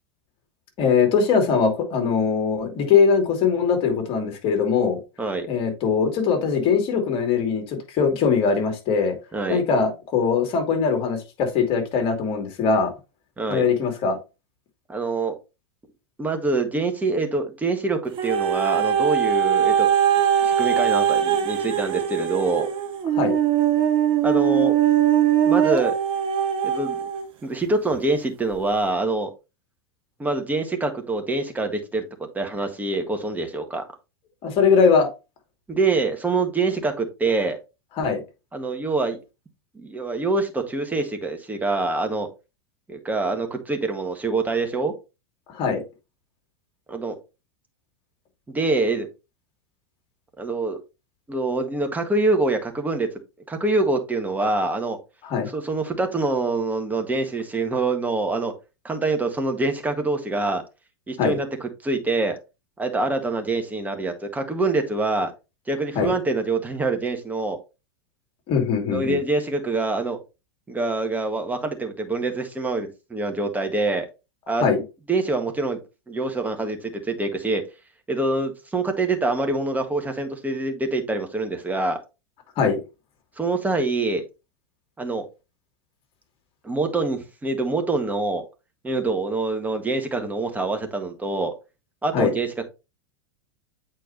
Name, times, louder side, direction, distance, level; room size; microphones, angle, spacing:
voice 1, 0.8-5.0 5.5-9.2 9.5-12.9 13.5-14.2 23.1-23.4 34.4-35.1 38.0-38.2 45.5-45.8 55.2-55.5 61.2-61.4 65.9-66.1 68.5-69.2 74.6-74.8 82.6-82.8 92.1-92.3, left 5 dB, 45° left, 2.6 m, -21 dB
voice 2, 9.3-9.6 13.4-13.6 14.9-15.3 16.2-19.9 20.4-22.7 24.2-24.7 25.4-25.9 26.6-27.0 27.4-29.3 30.2-33.8 35.7-37.6 38.5-39.2 39.7-42.3 42.9-44.9 46.9-47.1 48.5-49.1 50.4-50.8 51.3-53.1 53.5-55.0 55.5-58.5 58.8-60.6 61.1-62.4 62.8-65.3 65.7-67.6 68.8-70.2 70.7-74.0 74.5-74.7 75.1-75.8 76.1-77.6 78.1-82.0 83.4-84.2 85.0-85.2 86.6-88.4 88.8-91.5 92.0-92.7, right 3 dB, 10° right, 1.6 m, -25 dB
sound 1, 18.2-27.3 27.9-28.0, right 10 dB, 40° right, 1.4 m, -21 dB
8.3 x 4.6 x 2.8 m
hypercardioid pair, 95°, 14 cm